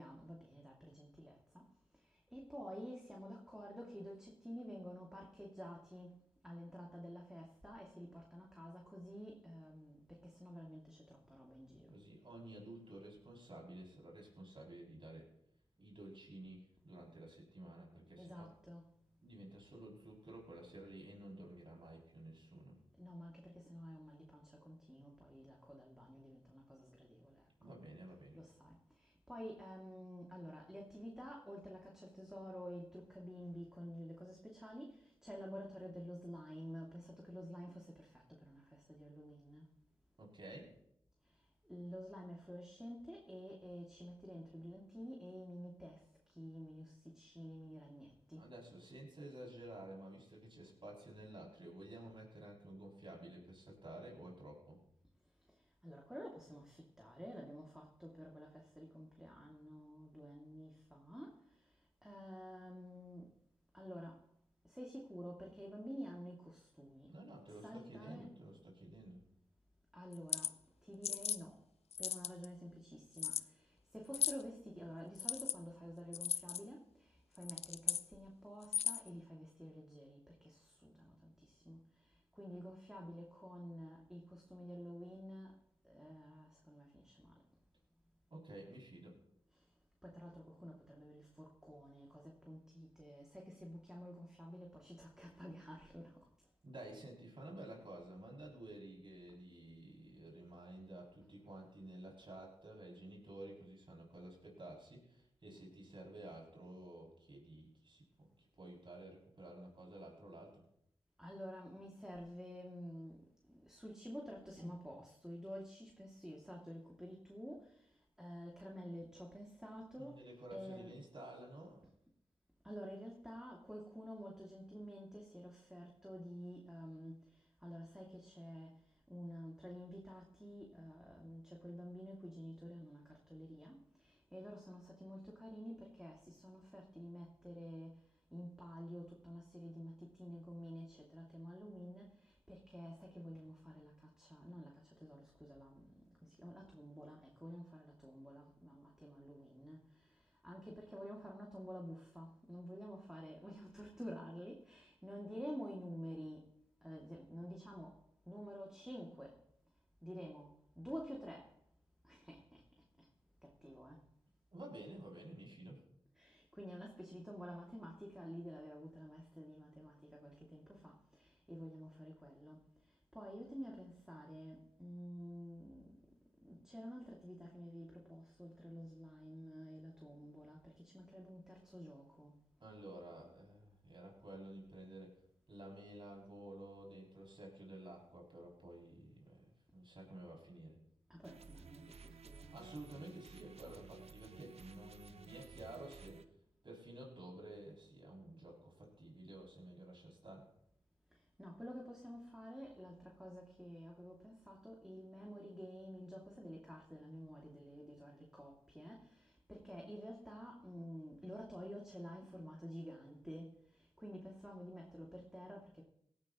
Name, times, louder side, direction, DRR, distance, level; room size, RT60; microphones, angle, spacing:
voice 1, 0.0-1.7 2.3-6.2 6.4-12.0 18.2-18.9 23.0-27.7 28.3-39.7 41.7-48.5 55.8-61.4 62.0-63.3 63.7-64.2 64.6-67.1 67.5-68.4 69.9-70.6 70.8-71.6 72.0-81.8 82.3-85.5 85.8-87.3 90.0-96.2 111.2-113.2 113.5-117.9 118.2-120.9 122.6-127.1 127.6-128.7 129.1-137.9 138.3-145.9 146.2-156.5 156.8-158.0 158.3-159.4 160.0-161.5 162.0-162.6 163.0-163.1 163.4-164.0 166.2-172.6 173.1-176.0 176.4-182.3 191.1-192.6 201.4-215.8, equal, 5° right, -1 dB, 2.6 m, -51 dB
voice 2, 11.9-15.3 15.8-18.5 19.2-22.8 27.6-28.4 40.2-40.7 48.3-54.8 67.1-69.2 88.3-89.2 96.6-108.3 108.6-110.6 120.0-121.9 164.5-165.8 182.6-185.1 185.5-190.8 192.5-196.2 196.6-200.5, right 1 dB, 50° right, -2 dB, 7.0 m, -53 dB
sound 1, 70.1-70.5 71.0-71.4 71.9-72.4 73.2-73.4 74.1-74.4 75.1-75.6 76.1-76.6 77.3-78.0 78.6-79.1, left 8 dB, 75° left, 0.4 m, -37 dB
sound 2, 191.2-196.2, right 5 dB, 75° right, 0.7 m, -56 dB
17.5 x 13.5 x 3.1 m, 0.72 s
cardioid pair, 40°, 11 cm